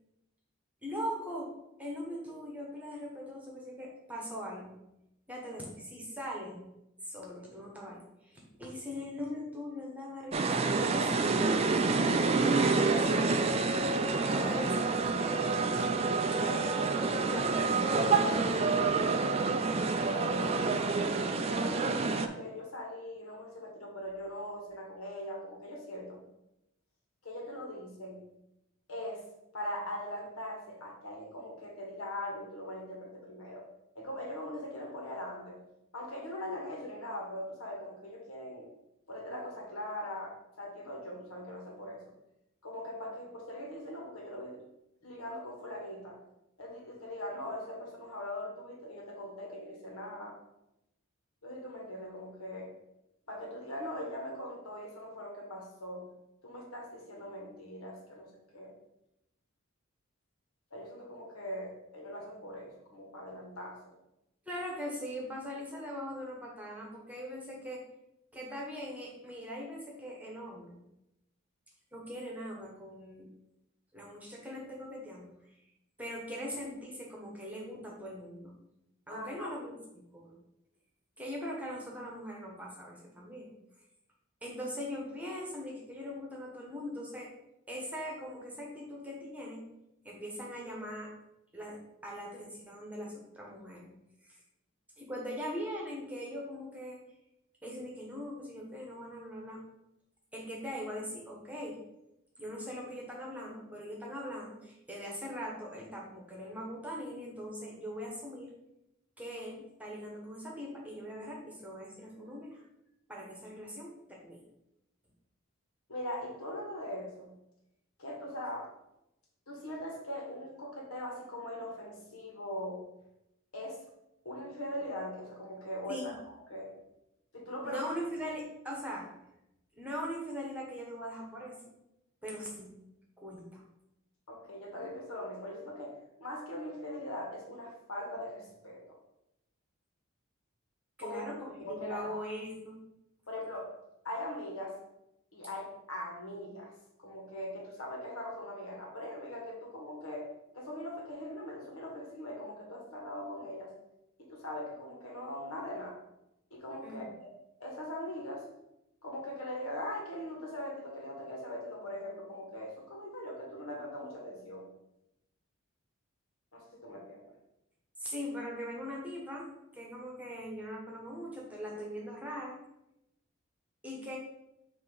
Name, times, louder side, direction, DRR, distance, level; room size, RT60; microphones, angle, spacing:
voice 1, 0.8-1.5 1.8-4.7 5.3-6.7 7.0-12.0 12.6-13.1 14.2-15.8 64.5-67.8 68.3-70.8 71.9-73.3 73.9-75.3 76.0-78.6 79.1-79.8 80.1-80.4 81.2-83.5 84.4-87.3 87.7-89.6 90.0-91.1 91.5-93.9 94.2-94.4 95.0-97.0 97.6-99.6 100.3-101.8 102.4-108.5 109.2-112.6 113.1-114.4 125.9-126.1 127.6-129.1 129.8-131.6 132.2-132.7 133.2-133.6 141.0-141.3 141.7-142.8 156.8-157.1 168.0-169.5 169.7-172.6 173.8-174.2, equal, 5° right, -2 dB, 1.1 m, -41 dB
sound 1, 10.3-22.3, right 4 dB, 30° right, 0.3 m, -28 dB
voice 2, 16.2-16.7 17.2-19.4 20.1-20.6 20.9-26.2 27.2-28.2 28.9-29.2 29.5-33.6 33.9-35.6 35.9-38.7 39.1-42.0 42.6-44.6 45.0-46.2 46.6-50.4 51.4-52.7 53.3-56.1 56.4-58.7 60.7-63.9 79.1-79.5 115.9-117.3 118.0-118.7 119.5-122.8 123.5-123.8 124.2-126.7 127.3-127.9 134.3-139.0 141.0-141.3 141.6-142.2 143.3-143.7 144.0-144.8 145.3-146.7 147.0-150.3 150.5-153.7 154.2-156.0 156.5-157.3 157.6-158.5 159.0-164.7 166.5-167.3, left 1 dB, 85° left, 1 dB, 1.5 m, -41 dB
6.4 x 2.8 x 5.6 m, 0.86 s
head